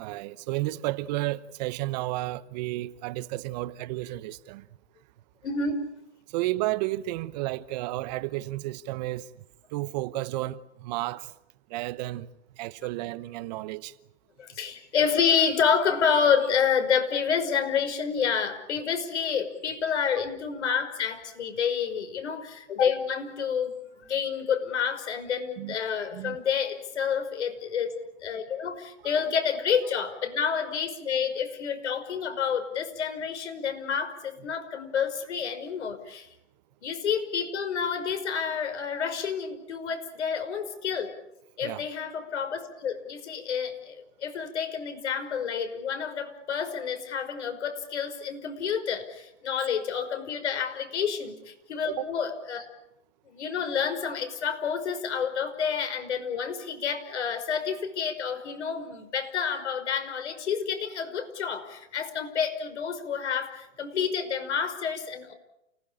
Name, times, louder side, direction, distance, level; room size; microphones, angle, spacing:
voice 1, 0.0-4.7 6.3-9.3 9.7-11.3 11.7-12.3 12.6-13.9 25.6-25.7 26.1-26.4 41.6-41.9 51.9-52.0, right 17 dB, 35° right, 0.9 m, -32 dB
voice 2, 5.4-5.9 14.4-23.8 24.0-27.9 28.2-36.3 36.8-41.1 41.6-52.7 53.3-65.3, left 7 dB, 70° left, 5.7 m, -29 dB
29.5 x 17.5 x 8.8 m
hypercardioid pair, 135°, 35 cm